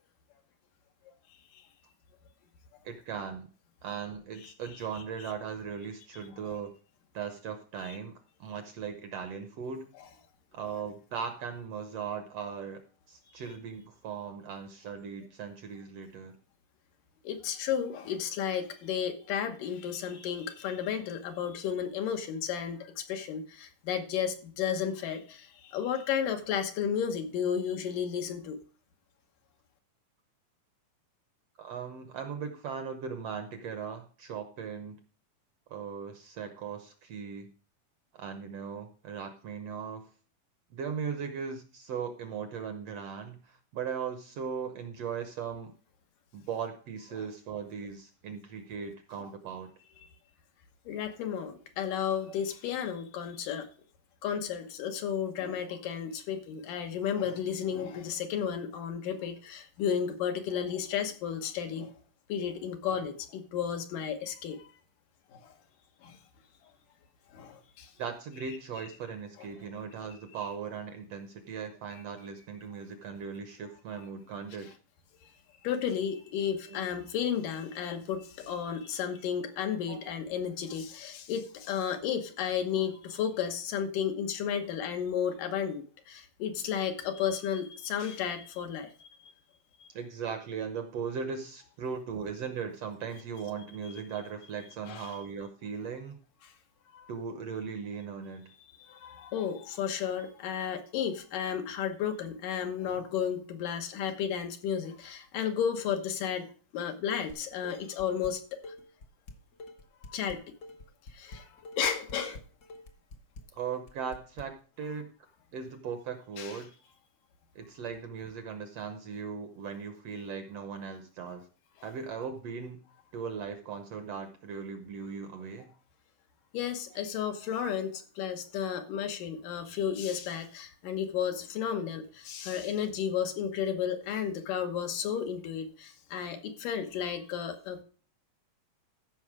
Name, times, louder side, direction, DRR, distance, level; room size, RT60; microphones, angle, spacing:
voice 1, 2.8-3.5 3.8-6.7 7.1-9.9 10.5-12.8 13.1-16.4 31.6-35.0 35.7-37.5 38.1-40.1 40.7-45.7 46.3-49.7 55.5-55.6 68.0-74.7 76.7-76.8 79.9-80.0 82.7-82.9 89.9-96.2 97.1-98.5 113.5-115.1 115.5-116.7 117.5-121.5 121.8-122.8 123.1-125.7 126.9-127.0 129.0-129.1, right 6 dB, 70° right, 7 dB, 1.6 m, -38 dB
voice 2, 17.2-28.6 49.2-49.3 50.9-53.7 54.2-61.9 62.3-64.6 67.3-67.9 75.6-88.9 94.9-95.1 98.9-106.5 106.7-108.4 110.1-110.4 111.2-111.4 111.8-112.4 116.4-116.6 126.5-137.8, left 8 dB, 80° left, 5 dB, 2.8 m, -33 dB
Dishes pots and pans, 107.3-108.3 108.6-114.4, left 2 dB, 50° left, 1.2 m, -47 dB
14.5 x 5.6 x 4.8 m, 0.40 s
omnidirectional pair, 3.7 m